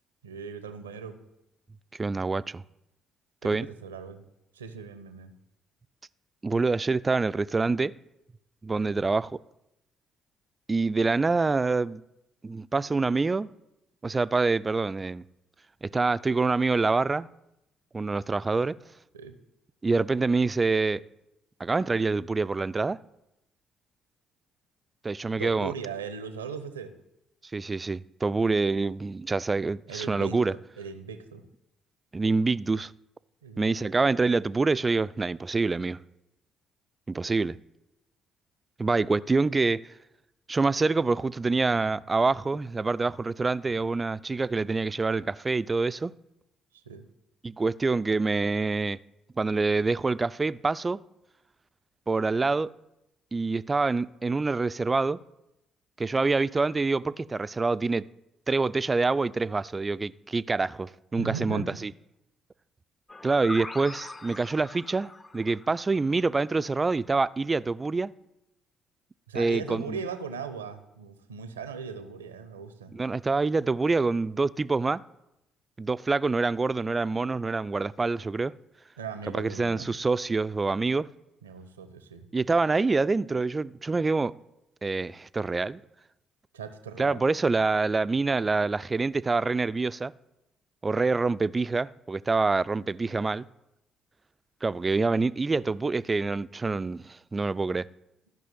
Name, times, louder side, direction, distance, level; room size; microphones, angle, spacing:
voice 1, 0.2-1.2 3.4-4.2 4.5-5.3 8.8-9.0 19.1-19.4 25.4-26.9 29.9-31.4 33.4-33.9 46.9-47.0 61.2-61.7 69.3-72.9 79.0-79.9 81.4-82.3 86.5-87.2, right 6 dB, 85° right, 0.8 m, -38 dB
voice 2, 2.0-2.6 3.4-3.7 6.4-7.9 8.6-9.4 10.7-12.0 12.4-13.5 14.0-15.2 15.8-17.3 17.9-18.8 19.8-21.0 21.6-23.0 25.0-25.7 27.5-30.5 32.1-32.9 33.6-36.0 37.1-37.6 38.8-39.8 40.5-46.1 47.4-49.0 49.4-51.0 52.1-52.7 53.3-55.2 56.0-58.1 58.5-61.9 63.2-68.1 69.3-70.0 72.9-75.0 75.8-78.5 79.3-81.1 82.3-84.3 84.8-85.8 87.0-90.1 90.8-93.4 94.6-97.9, right 3 dB, 25° right, 0.4 m, -26 dB
sound 1, 63.1-66.8, left 2 dB, 25° left, 0.8 m, -42 dB
13.5 x 6.1 x 8.7 m
figure-of-eight pair, 45°, 0 cm